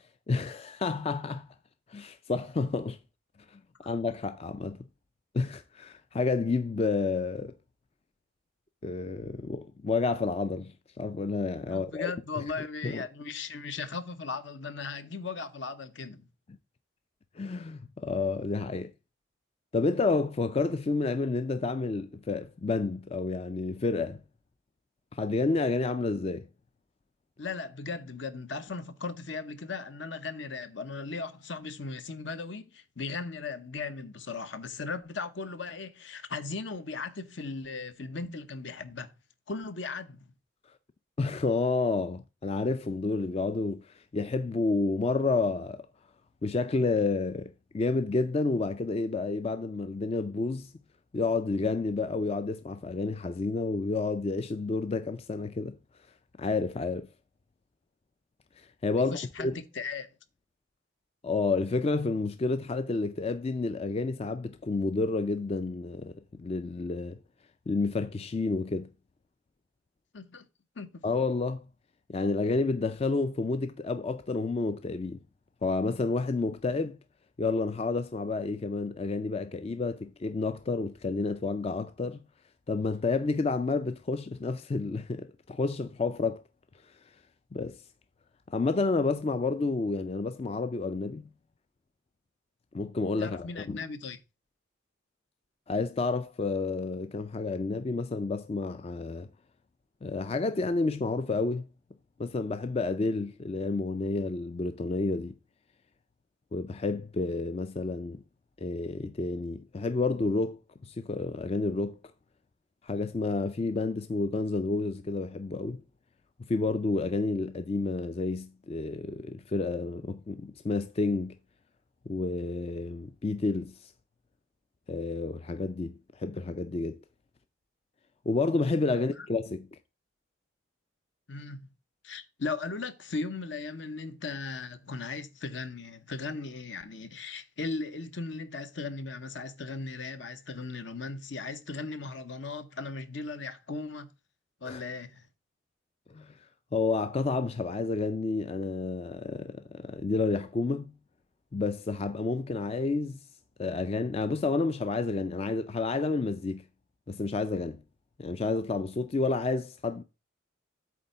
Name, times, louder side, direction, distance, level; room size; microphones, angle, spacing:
voice 1, 0.3-1.5 1.9-3.0 3.5-3.6 3.9-4.8 5.3-7.5 8.8-12.1 12.8-13.0 17.4-18.9 19.7-24.2 25.1-26.5 41.2-45.9 46.4-50.7 51.1-55.8 56.4-57.1 58.6-59.6 61.2-66.1 66.4-67.2 67.7-68.9 71.0-71.7 72.1-75.2 75.6-77.0 77.4-82.2 82.7-86.4 86.8-86.9 87.5-87.8 88.5-91.3 92.7-93.8 95.7-99.3 100.0-101.7 102.2-105.4 106.5-108.2 108.6-112.0 112.8-115.8 116.5-121.3 122.1-123.9 124.9-127.0 128.3-129.7 144.7-144.8 146.1-146.5 146.7-150.9 151.5-153.2 153.6-156.6 157.1-157.8 158.2-160.0, left 3 dB, 30° left, 0.4 m, -30 dB
voice 2, 11.7-16.3 27.4-39.1 39.5-40.3 58.9-60.1 70.1-70.5 70.8-71.1 93.2-94.2 128.9-129.0 131.3-131.7 132.0-144.1 144.6-145.3, left 4 dB, 65° left, 0.8 m, -37 dB
8.5 x 3.7 x 6.6 m
head